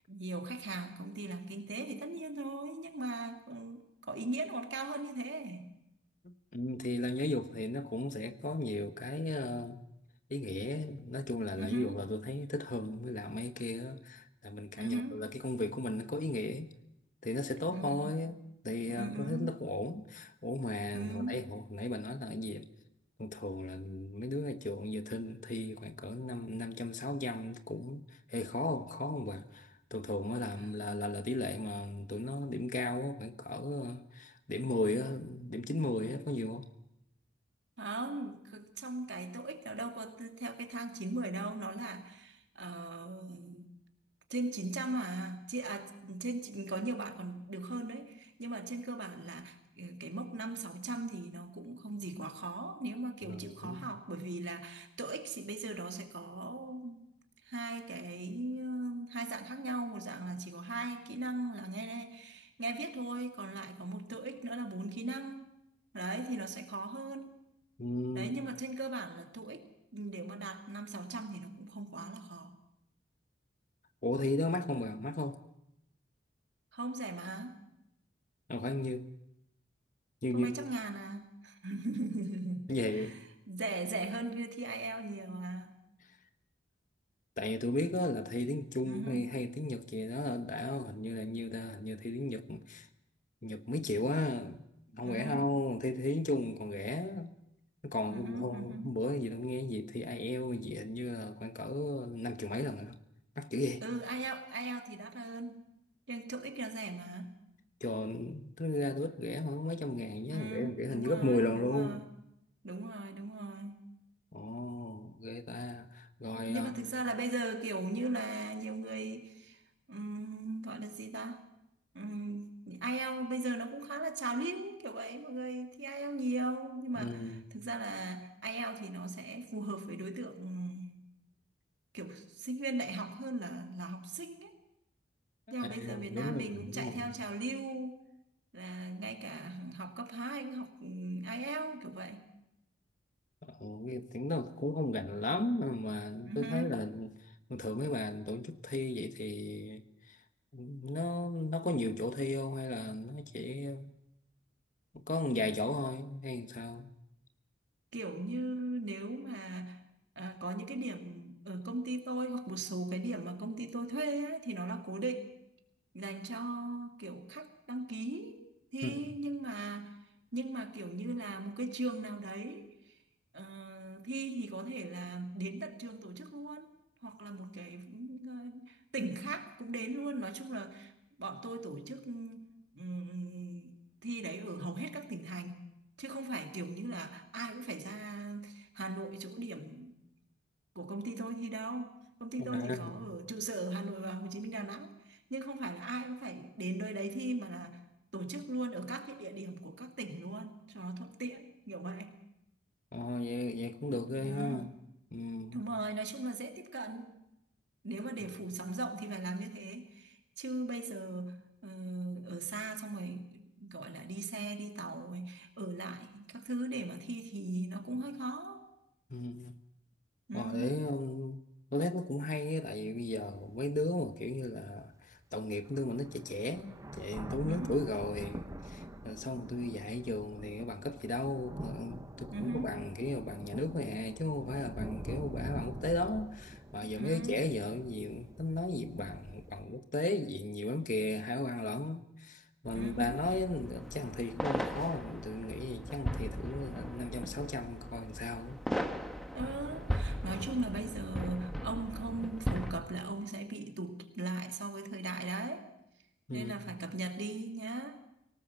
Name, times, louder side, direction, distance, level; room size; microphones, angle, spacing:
voice 1, 0.1-5.7 11.6-12.0 14.8-15.2 17.7-18.2 18.9-19.5 20.9-21.4 30.6-30.7 37.8-43.7 44.3-57.1 57.5-65.5 65.9-67.3 68.1-69.6 69.9-72.6 76.7-77.6 80.3-83.2 83.5-85.7 88.8-89.3 95.0-95.5 98.1-99.0 103.8-105.6 106.1-107.4 110.3-112.1 112.6-113.8 116.5-119.6 119.9-121.4 121.9-131.0 131.9-134.5 135.5-138.0 138.5-142.3 146.2-146.8 157.9-159.8 160.2-165.3 165.9-168.4 168.7-170.0 170.3-172.7 173.3-176.7 177.0-180.9 181.2-182.5 182.7-183.7 184.0-185.6 186.0-190.0 190.7-191.9 192.2-197.8 198.1-202.2 203.9-204.7 205.5-207.1 207.8-218.6 220.3-220.8 227.4-227.8 232.3-232.8 236.8-237.5 242.7-243.2 249.3-255.7 256.3-258.0, right 2 dB, 80° right, 2.7 m, -39 dB
voice 2, 6.2-9.8 10.3-16.7 17.2-18.4 18.6-22.7 23.2-36.7 53.2-53.9 67.8-68.3 74.0-75.4 78.5-79.1 80.2-80.6 82.7-83.1 87.4-92.9 93.4-94.6 94.9-97.3 97.8-103.0 103.4-103.8 107.8-112.0 114.3-116.9 127.0-127.5 135.6-137.0 143.4-150.2 150.5-153.9 154.9-156.9 168.8-169.0 192.4-193.1 202.9-204.7 205.1-205.6 208.2-208.3 219.1-219.5 220.3-221.4 221.7-248.6 256.3-256.6, left 2 dB, 45° left, 1.3 m, -36 dB
sound 1, 223.1-223.2 223.9-224.0 225.2-225.3 225.6-239.6, right 1 dB, 20° right, 0.8 m, -45 dB
sound 2, 242.7-252.7, equal, ahead, 1.3 m, -38 dB
24.0 x 18.5 x 7.4 m
head